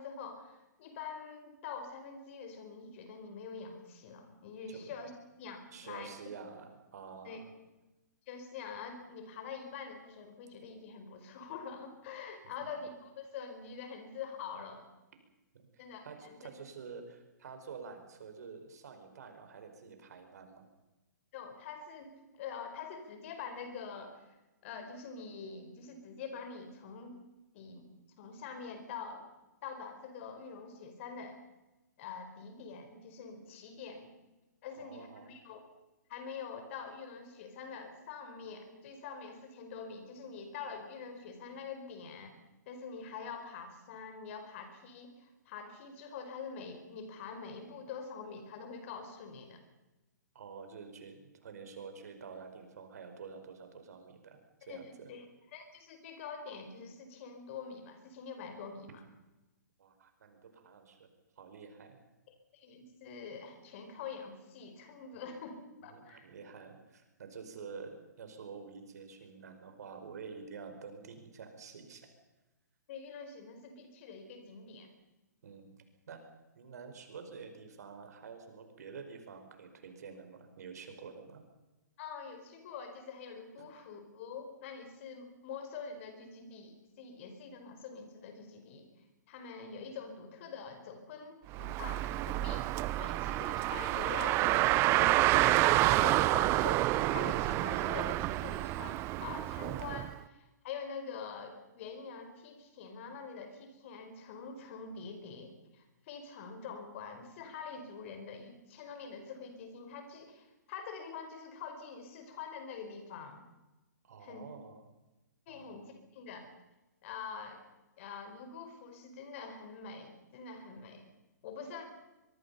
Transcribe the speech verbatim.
之后，一般到三分之一的时候，你就觉得你没有氧气了，你就需要吸氧需要吸氧来。了啊。对，需要吸氧，然后你爬到一半的时候，你会觉得已经很不错了，然后到顶部的时候，你就觉得很自豪了，真的他他就很自。是他坐缆车就是上一半，然后还得自己爬一半吗？no，它是呃，它是直接把那个呃，就是你就是直接把你从底从下面到到达这个玉龙雪山的呃底点，就是你起点，但是你还没哦有还没有到玉龙雪山的上面，最上面四千多米，就是你到了玉龙雪山那个点，但是你还要爬山，你要爬梯，爬梯之后，它是每你爬每一步多少米，它都会告诉你的。哦，就是去和你说去到达顶峰还有多少多少多少米的这样子。对对对，那就是最高点就是四千多米嘛，四千六百多米嘛，哇，那你都爬上去了，好厉害。这个是全靠氧气撑着。嗯，很厉害。那这次要是我五一节去云南的话，我也一定要登顶一下试一下。对，玉龙雪山是必去的一个景点。嗯，那云南除了这些地方，还有什么别的地方可以推荐的吗？你有去过的吗？哦，有去过，就是还有泸沽湖，那里是摩梭人的聚居地，是也是一个少数民族的聚居地。他们有一种独特的走婚啊民啊参观，还有那个元阳梯田啊，那里的梯田层层叠叠，非常壮观，是哈利族人的一千多年的智慧结晶。它就它这个地方就是靠近四川的那个地方，很哦。对，很接近的。啊啊，泸沽湖是真的很美，真的很美。我不是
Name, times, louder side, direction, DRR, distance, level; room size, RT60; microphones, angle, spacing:
voice 1, 0.0-5.1 5.4-6.1 7.2-7.4 8.3-14.9 15.8-16.4 21.3-24.2 24.6-27.1 27.5-27.9 28.2-29.3 29.6-31.4 32.0-34.1 34.6-35.6 36.1-42.3 42.7-49.6 54.7-55.2 55.5-59.0 62.5-66.3 72.9-74.9 82.0-88.9 89.3-113.4 114.2-114.5 115.5-116.5 117.0-117.6 118.0-121.0 121.4-121.8, left 5 dB, 45° left, 7 dB, 4.8 m, -45 dB
voice 2, 5.7-7.4 12.6-12.7 15.5-20.6 34.8-35.3 50.3-55.1 59.8-61.0 61.4-62.0 65.8-72.1 75.4-75.7 76.1-76.2 76.5-81.4 83.6-83.7 114.0-114.8 115.5-115.7, right 5 dB, 60° right, 6 dB, 5.0 m, -48 dB
Car, 91.5-100.1, right 17 dB, 25° right, 0.7 m, -29 dB
23.5 x 23.5 x 5.6 m, 1.1 s
figure-of-eight pair, 125°, 10 cm